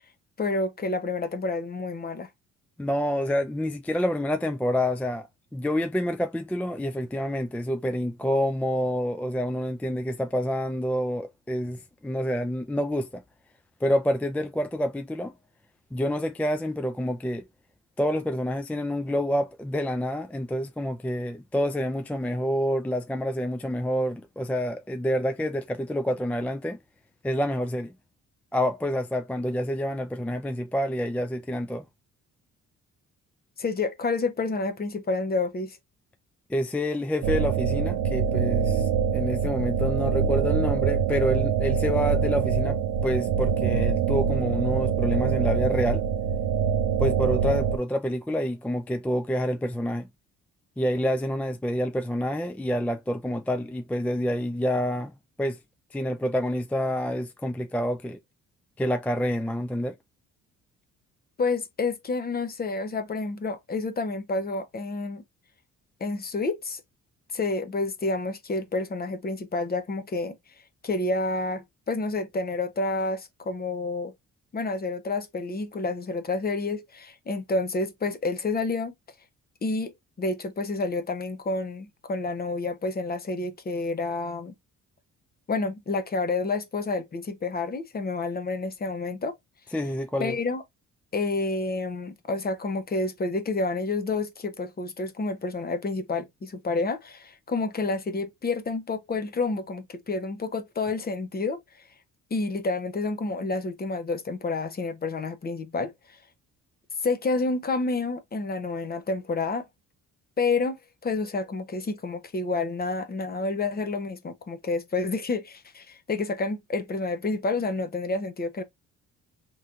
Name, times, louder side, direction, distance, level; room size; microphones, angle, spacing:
voice 1, 0.4-2.3 33.6-35.8 61.4-65.2 66.0-66.8 67.3-70.4 70.8-74.1 74.5-78.9 79.6-79.9 80.2-84.5 85.5-89.3 90.2-90.6 91.1-101.6 102.3-106.2 107.0-109.7 110.4-118.6, left 3 dB, 30° left, 0.8 m, -29 dB
voice 2, 2.8-5.3 5.5-13.2 13.8-15.3 15.9-17.4 18.0-26.8 27.2-27.9 28.5-31.9 36.5-42.8 43.0-46.0 47.0-50.1 50.8-55.1 55.4-55.6 55.9-58.2 58.8-60.0 89.7-90.4, equal, 5° left, 0.4 m, -28 dB
sound 1, 37.2-47.8, right 7 dB, 75° right, 0.8 m, -24 dB
3.8 x 3.1 x 2.4 m
cardioid pair, 90°, 30 cm